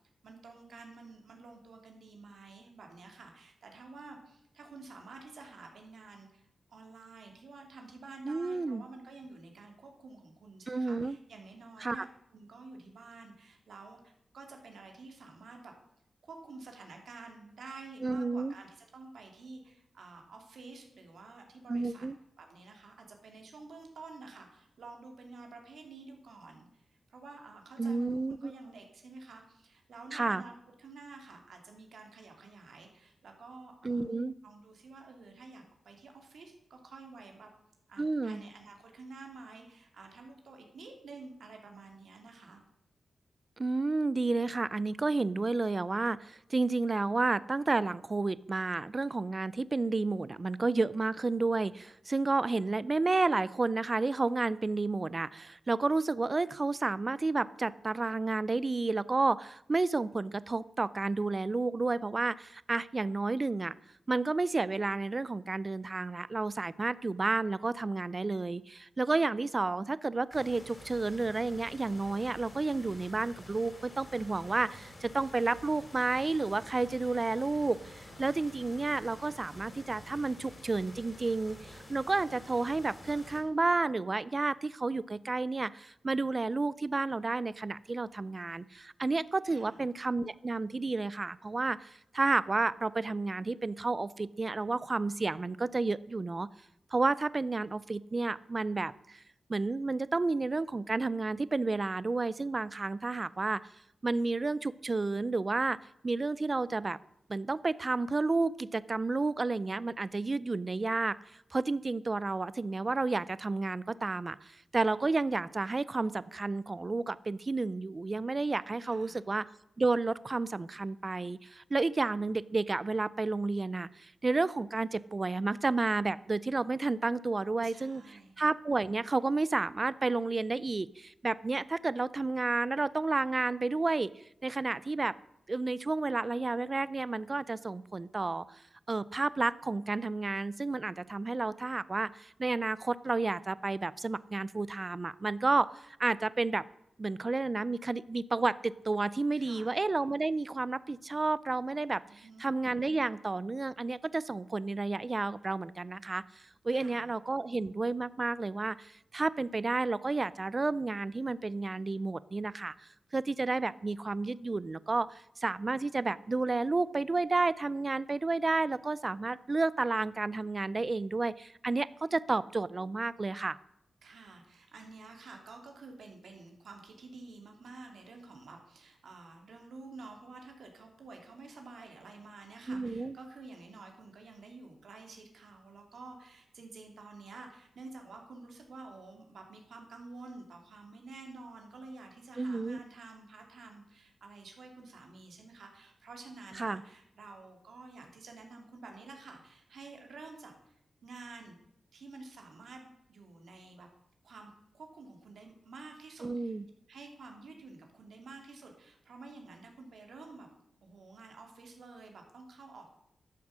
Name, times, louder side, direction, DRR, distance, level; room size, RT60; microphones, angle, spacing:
voice 1, 0.2-12.1 12.3-15.7 16.2-22.1 22.4-34.1 34.4-37.5 37.9-42.6 89.5-89.8 118.8-119.2 127.6-128.4 149.4-149.8 152.0-152.5 156.7-157.1 174.0-200.8 201.0-201.6 201.9-203.9 204.2-206.6 206.9-210.5 210.8-212.9, right 3 dB, 80° right, 3 dB, 2.4 m, -50 dB
voice 2, 8.3-8.8 10.7-11.2 11.8-12.0 18.0-18.5 21.7-22.2 27.8-28.5 30.1-30.4 33.8-34.3 38.0-38.4 43.6-63.7 64.1-96.5 96.9-99.2 99.5-103.6 104.0-105.8 106.0-107.0 107.3-119.5 119.8-128.0 128.4-134.1 134.4-135.1 135.5-138.6 138.9-146.6 147.0-156.2 156.6-162.7 163.1-173.6 182.7-183.2 192.4-192.8 196.6-196.8 206.2-206.7, right 3 dB, 35° right, 19 dB, 0.4 m, -31 dB
sound 1, 70.3-83.4, left 1 dB, 40° left, 3.5 m, -50 dB
12.0 x 7.2 x 6.2 m, 0.78 s
wide cardioid pair, 105°, 0 cm